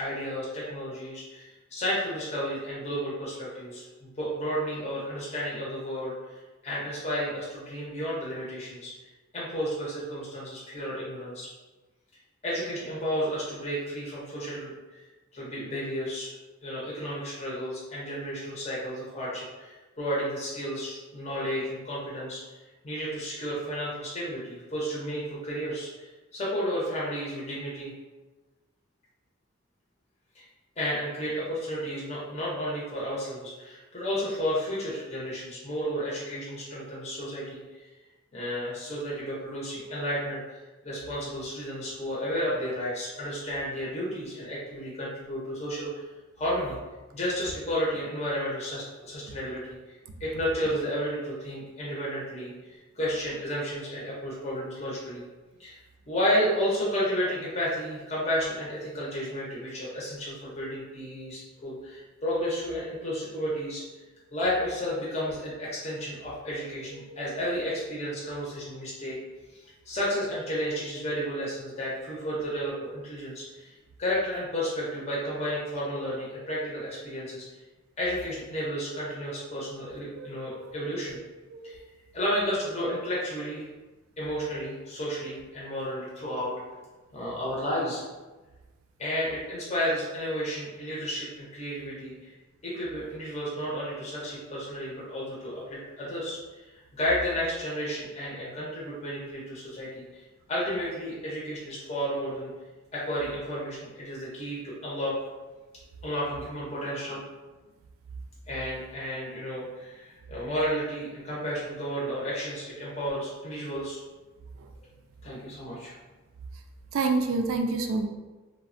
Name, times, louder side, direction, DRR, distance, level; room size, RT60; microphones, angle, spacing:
voice 1, 0.0-8.9 9.3-11.5 12.4-14.7 15.3-16.3 16.6-22.4 22.8-27.9 30.3-30.4 30.8-37.6 38.3-40.6 40.8-45.9 46.4-46.8 47.1-49.6 49.9-55.2 55.6-55.8 56.1-63.8 64.3-69.2 69.5-73.7 74.0-77.4 78.0-81.2 81.6-81.8 82.1-83.7 84.2-86.5 87.1-88.0 89.0-92.3 92.6-100.2 100.5-102.5 102.9-105.2 106.0-107.2 108.5-114.0 115.2-115.9, equal, 30° left, -6 dB, 0.6 m, -32 dB
voice 2, 66.8-67.9 80.2-80.3 80.6-81.2 81.5-81.8 114.6-114.7 116.9-118.1, right 3 dB, 80° right, 6 dB, 0.3 m, -30 dB
3.1 x 2.0 x 2.5 m, 1.2 s
head